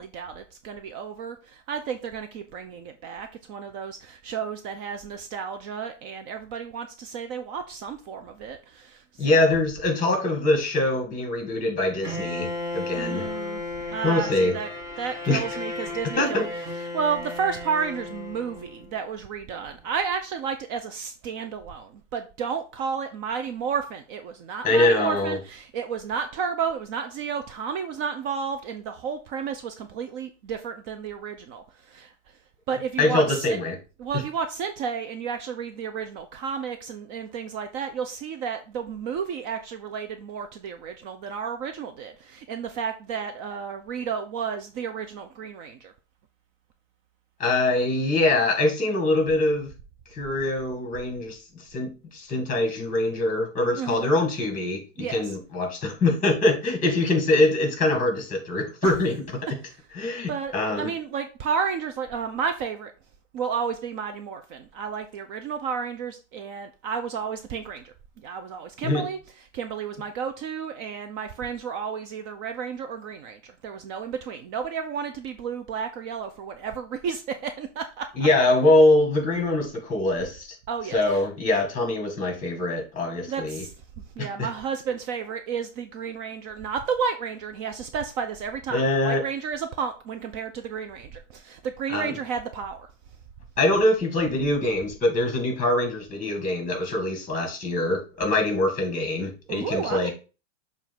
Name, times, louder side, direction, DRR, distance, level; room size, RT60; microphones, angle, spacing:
voice 1, 0.0-9.6 12.9-13.6 13.9-14.7 15.0-16.5 16.9-32.1 32.7-33.6 34.0-45.9 53.8-54.1 55.0-55.3 58.8-58.9 60.3-62.9 63.3-69.2 69.5-78.0 80.7-81.2 83.3-83.7 84.2-92.9 99.5-100.1, right 6 dB, 40° right, 7 dB, 0.7 m, -32 dB
voice 2, 9.2-13.3 14.0-14.5 15.3-15.4 16.2-16.5 24.6-25.4 33.0-33.8 47.4-49.7 50.1-51.4 51.7-59.5 60.0-60.9 68.8-69.1 78.2-80.5 80.9-83.6 84.2-84.3 88.7-89.2 91.9-92.1 93.6-100.1, left 2 dB, 20° left, 4 dB, 2.4 m, -23 dB
Bowed string instrument, 12.0-19.0, left 2 dB, 10° right, 1.1 m, -34 dB
7.0 x 2.7 x 5.8 m, 0.33 s
supercardioid pair, 140°, 37 cm